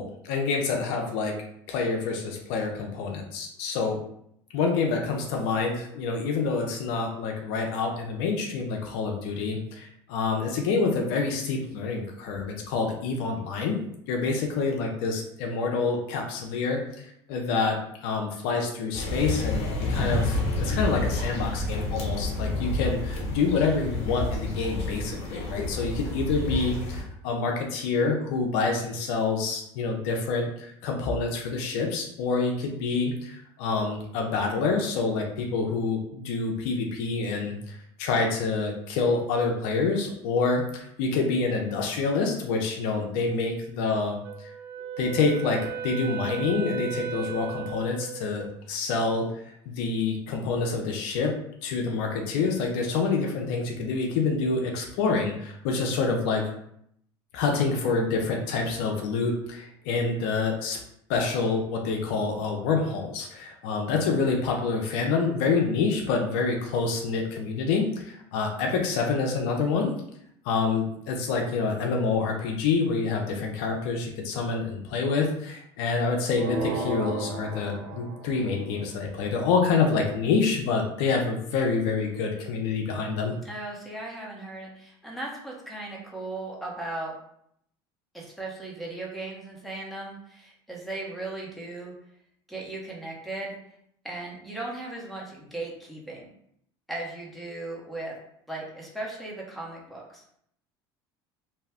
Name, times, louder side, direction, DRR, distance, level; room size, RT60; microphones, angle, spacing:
voice 1, 0.0-1.3 1.7-4.0 4.5-13.8 14.1-16.8 17.3-44.5 45.0-49.3 49.7-51.3 51.6-56.5 57.3-60.8 61.1-69.9 70.4-83.3, left 4 dB, 75° left, 1 dB, 0.6 m, -27 dB
Boat Passing By The Dock, 18.9-27.0, left 2 dB, 55° left, 1.0 m, -29 dB
Wind instrument woodwind instrument, 44.2-48.3, right 7 dB, 80° right, 0.4 m, -35 dB
sound 1, 76.4-78.5, right 3 dB, 55° right, 0.7 m, -33 dB
voice 2, 83.4-87.1 88.1-91.9 92.5-93.6 94.0-96.3 96.9-98.1 98.5-100.2, right 2 dB, ahead, -3 dB, 1.0 m, -37 dB
2.7 x 2.2 x 3.5 m, 0.71 s
hypercardioid pair, 85°, 13 cm